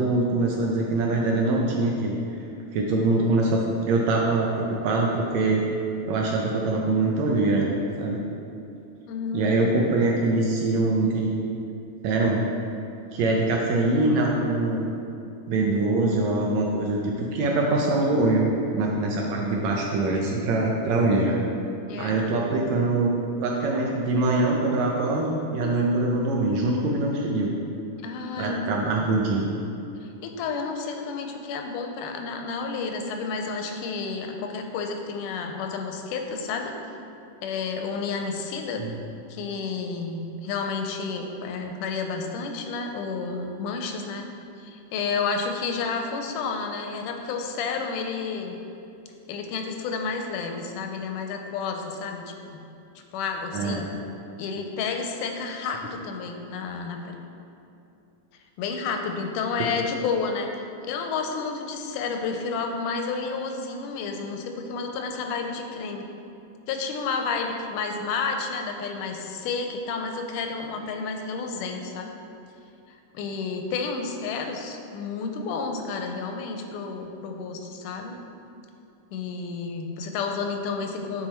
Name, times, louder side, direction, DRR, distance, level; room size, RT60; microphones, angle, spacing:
voice 1, 0.0-2.2 2.7-5.6 6.1-7.7 8.0-8.2 9.3-11.3 12.0-12.4 13.1-14.9 15.5-18.5 18.7-21.3 22.0-23.1 23.4-27.5 28.4-29.5 38.8-38.9 53.5-53.8, right 2 dB, 75° right, -1 dB, 1.7 m, -23 dB
voice 2, 9.1-9.9 21.9-22.2 28.0-28.9 30.0-36.8 37.4-38.9 39.3-44.3 44.6-48.6 49.3-52.6 53.0-53.9 54.4-57.2 58.6-66.1 66.7-72.1 72.9-78.2 79.1-81.3, left 4 dB, 85° left, 4 dB, 2.1 m, -31 dB
8.6 x 4.5 x 4.3 m, 2.6 s
omnidirectional pair, 3.6 m